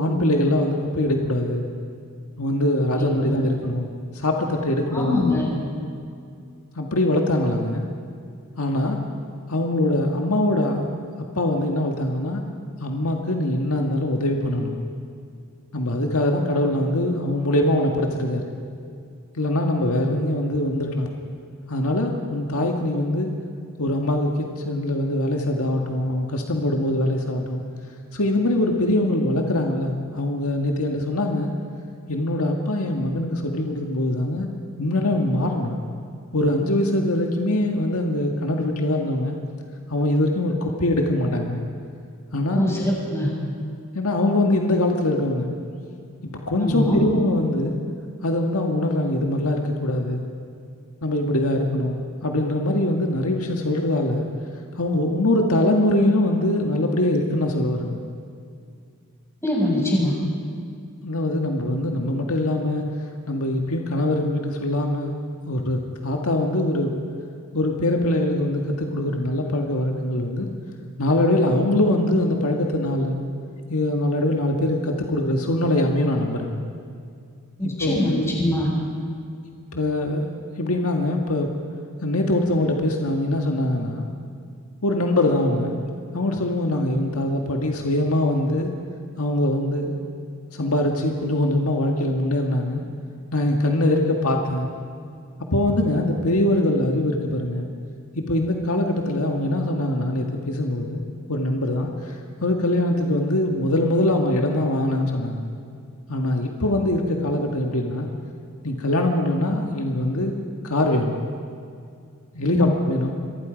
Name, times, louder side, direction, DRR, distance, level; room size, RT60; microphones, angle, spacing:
voice 1, 0.0-1.7 2.4-3.9 4.1-5.4 6.7-7.9 8.6-9.0 9.5-10.9 11.4-12.4 12.8-14.8 15.7-18.4 19.3-21.1 21.7-23.3 23.8-27.6 28.1-31.5 32.1-34.5 34.8-35.8 36.3-39.4 39.9-41.6 42.3-42.6 43.9-45.5 46.5-47.8 48.2-50.2 51.0-54.3 54.8-58.0 61.0-62.8 63.3-65.1 65.5-67.0 67.5-70.5 71.0-73.2 73.7-76.6 77.6-78.1 79.7-80.3 80.6-81.5 82.0-84.1 84.8-85.7 86.1-88.7 89.2-90.0 90.5-92.8 93.3-94.7 95.5-97.7 98.2-101.0 101.3-105.5 106.1-108.1 108.6-110.4 110.6-111.2 112.3-113.2, left 1 dB, 75° left, 2 dB, 1.9 m, -23 dB
voice 2, 4.9-5.5 42.5-43.3 46.6-47.0 59.4-60.1 77.6-78.7 112.5-112.7, left 1 dB, 15° left, -4 dB, 7.4 m, -22 dB
29.0 x 23.0 x 5.3 m, 2.4 s
head